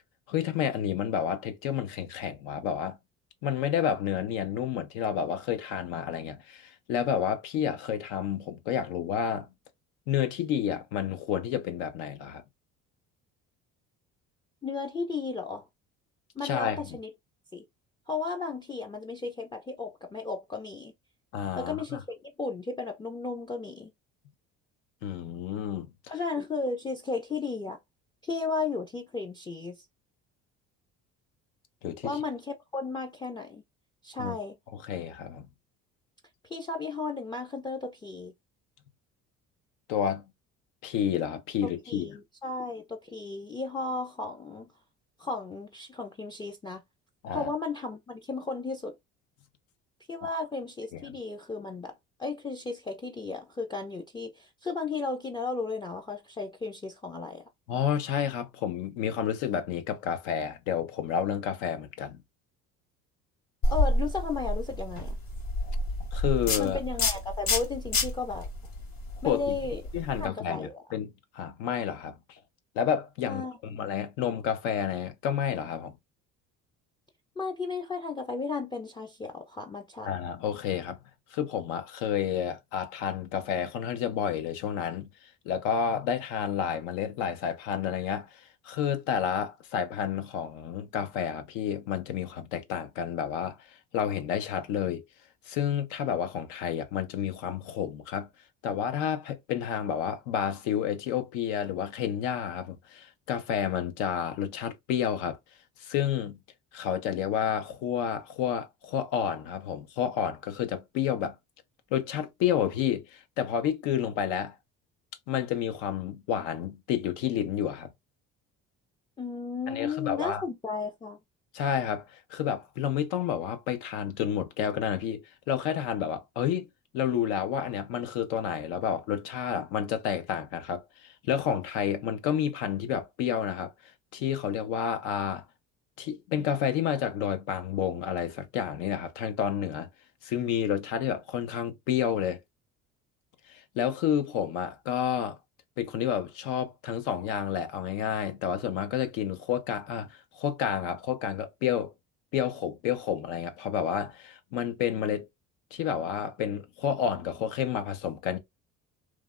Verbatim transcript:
เฮ้ยทำไมอันนี้มันแบบว่า texture มันแข็งๆวะแบบว่ามันไม่ได้แบบเนื้อเนียนนุ่มเหมือนที่เราแบบว่าเคยทานมาอะไรเงี้ยแล้วแบบว่าพี่อ่ะเคยทำผมก็อยากรู้ว่าเนื้อที่ดีอ่ะมันควรที่จะเป็นแบบไหนเหรอครับเนื้อที่ดีเหรอมันใช่แล้วแต่ชนิดสิเพราะว่าบางทีอ่ะมันจะมีชีสเค้กแบบที่อบกับไม่อบก็มีอ่แล้วก็มีชีสาเค้กญี่ปุ่นที่เป็นแบบนุ่มๆก็มีอืมเพราะฉะนั้นคือชีสเค้กที่ดีอ่ะพี่ว่าอยู่ที่ครีมชีส อยู่ที่ว่ามันเข้มข้นมากแค่ไหนใช่อืมโอเคครับผมพี่ชอบยี่ห้อหนึ่งมากขึ้นต้นด้วยตัวพีตัว P เหรอครับ P หรือ T ตัวพีครับใช่ตัวพียี่ห้อของของของครีมชีสนะเพราะว่าอ่ามันทำมันเข้มข้นที่สุดพี่ว่าครีมชีโอเคครับสที่ดีคือมันแบบเอ้ยครีมชีสเค้กที่ดีอ่ะคือการอยู่ที่คือบางทีเรากินแล้วเรารู้เลยนะว่าเขาใช้ครีมชีสของอะไรอ่ะอ๋อใช่ครับผมมีความรู้สึกแบบนี้กับกาแฟเดี๋ยวผมเล่าเรื่องกาแฟเหมือนกันเออรู้สึกทำไมอ่ะรู้สึกยังไงอ่ะคือ มันเป็นยังไงอะกาแฟเพราะว่าจริงๆพี่ก็แบบไม่ได้ปกติที่ทานกาแฟทานกาแฟอยู่แล้วเป็นอ่าไม่หรอครับแล้วแบบอย่างนใช่ มอะไรนมกาแฟอะไรก็ไม่หรอครับผมไม่พี่ไม่ค่อยทานกาแฟพี่ทานเป็นชาเขียวค่ะมัทฉะอ่าโอเคครับคือผมอะเคยอ่าทานกาแฟค่อนข้างที่จะบ่อยเลยช่วงนั้นแล้วก็ได้ทานหลายเมล็ดหลายสายพันธุ์อะไรเงี้ยคือแต่ละสายพันธุ์ของกาแฟอะพี่มันจะมีความแตกต่างกันแบบว่าเราเห็นได้ชัดเลยซึ่งถ้าแบบว่าของไทยอะมันจะมีความขมครับ แต่ว่าถ้าเป็นทางแบบว่าบราซิลเอธิโอเปียหรือว่าเคนยาครับกาแฟมันจะรสชาติเปรี้ยวครับซึ่งเขาจะเรียกว่าคั่วคั่วคั่วอ่อนครับผมคั่วอ่อนก็คือจะเปรี้ยวแบบรสชาติเปรี้ยวอะพี่แต่พอพี่กลืนลงไปแล้วมันจะมีความหวานติดอยู่ที่ลิ้นอยู่อะครับอือันนี้มคือแบบว่า น่าสนใจค่ะใช่ครับ คือแบบเราไม่ต้องแบบว่าไปทานจนหมดแก้วก็ได้นะพี่ เราแค่ทานแบบว่าเอ้ยเรารู้แล้วว่าอันเนี้ยมันคือตัวไหนแล้วแบบรสชาติอะมันจะแตกต่างกันครับแล้วของไทยมันก็มีพันธุ์ที่แบบเปรี้ยวนะครับที่เขาเรียกว่าอ่าที่เป็นกาแฟที่มาจากดอยปางบงอะไรสักอย่างนี่นะครับทางตอนเหนือซึ่งมีรสชาติที่แบบค่อนข้างเปรี้ยวเลย แล้วคือผมอ่ะก็เป็นคนที่แบบชอบทั้งสองอย่างแหละเอาง่ายๆแต่ว่าส่วนมากก็จะกินคั่วกลางอ่ะคั่วกลางครับคั่วกลางก็เปรี้ยวเปรี้ยวขมเปรี้ยวขมอะไรเงี้ยเพราะแบบว่ามันเป็นเมล็ดที่แบบว่าเป็นคั่วอ่อนกับคั่วเข้มมาผสมกัน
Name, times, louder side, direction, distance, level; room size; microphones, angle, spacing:
voice 1, 0.3-3.0 3.4-9.5 10.1-12.4 16.4-16.8 21.3-22.0 25.0-25.9 31.8-32.2 34.2-34.4 34.7-35.5 39.9-40.2 40.8-42.1 47.2-47.5 50.9-51.0 57.7-62.2 66.1-66.8 69.2-69.6 69.9-72.4 72.8-73.4 73.7-76.0 80.0-81.0 81.3-85.1 85.5-93.6 93.9-95.0 95.5-98.3 98.6-105.4 105.8-106.4 106.7-111.4 111.9-114.5 115.3-117.9 119.7-120.4 121.5-126.7 126.9-130.8 131.2-133.7 134.1-135.4 136.0-139.9 140.2-142.4 143.5-145.4 145.8-151.9 152.3-155.2 155.7-158.4, left 9 dB, 90° left, 0.7 m, -30 dB
voice 2, 14.6-15.6 16.4-17.1 17.5-17.7 18.1-20.9 21.6-23.9 26.1-27.8 28.2-29.8 32.0-33.6 34.0-34.6 36.5-38.3 41.6-44.7 45.2-46.8 47.3-49.0 50.1-57.4 63.7-65.2 66.6-68.5 69.2-69.8 70.2-70.8 73.2-73.8 77.4-80.1 119.2-121.2, left 4 dB, 15° left, 0.4 m, -34 dB
sound 1, 63.6-70.2, left 2 dB, 60° left, 1.8 m, -29 dB
3.1 x 2.3 x 2.3 m
cardioid pair, 100°, 32 cm